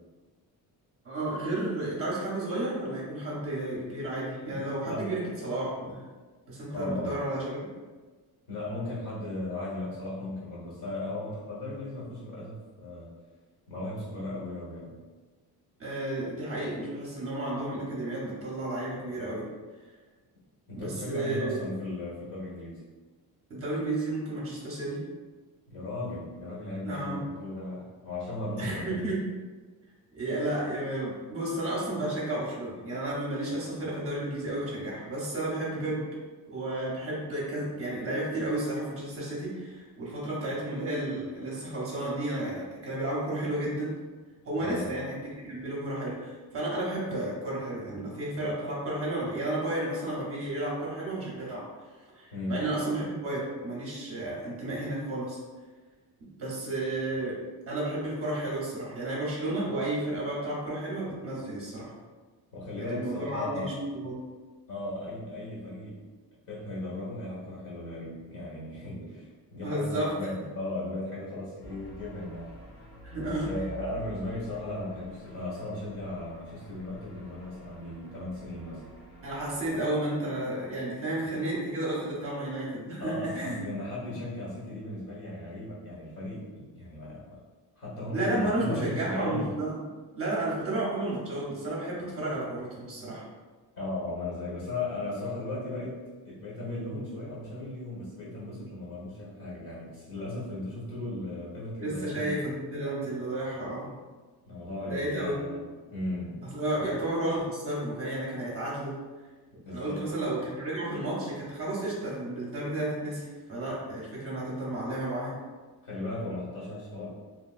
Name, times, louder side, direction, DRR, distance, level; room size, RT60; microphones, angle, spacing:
voice 1, 1.0-6.0 6.5-7.7 15.8-19.5 20.8-21.6 23.5-25.0 26.8-27.2 28.6-29.2 30.1-36.0 36.5-44.0 44.4-51.6 52.1-55.4 56.2-57.4 57.7-61.9 62.8-64.2 69.6-70.1 73.0-73.5 79.2-83.6 88.1-89.8 90.2-93.2 101.8-104.0 104.8-105.4 106.5-108.9 109.7-115.4, right 1 dB, 35° right, -6 dB, 0.7 m, -32 dB
voice 2, 4.5-5.1 6.7-7.2 8.5-13.1 13.7-15.0 20.7-22.8 25.7-29.1 44.6-45.0 52.3-52.7 62.5-63.8 64.7-66.1 66.5-72.5 73.2-78.8 83.0-87.4 87.8-89.6 93.8-102.5 104.5-105.6 105.9-106.4 106.8-106.9 109.6-110.1 115.8-117.1, left 2 dB, 55° left, -6 dB, 1.3 m, -36 dB
sound 1, 71.6-79.8, right 1 dB, 75° left, 1.0 m, -48 dB
2.9 x 2.8 x 2.4 m, 1.4 s
cardioid pair, 170°, 39 cm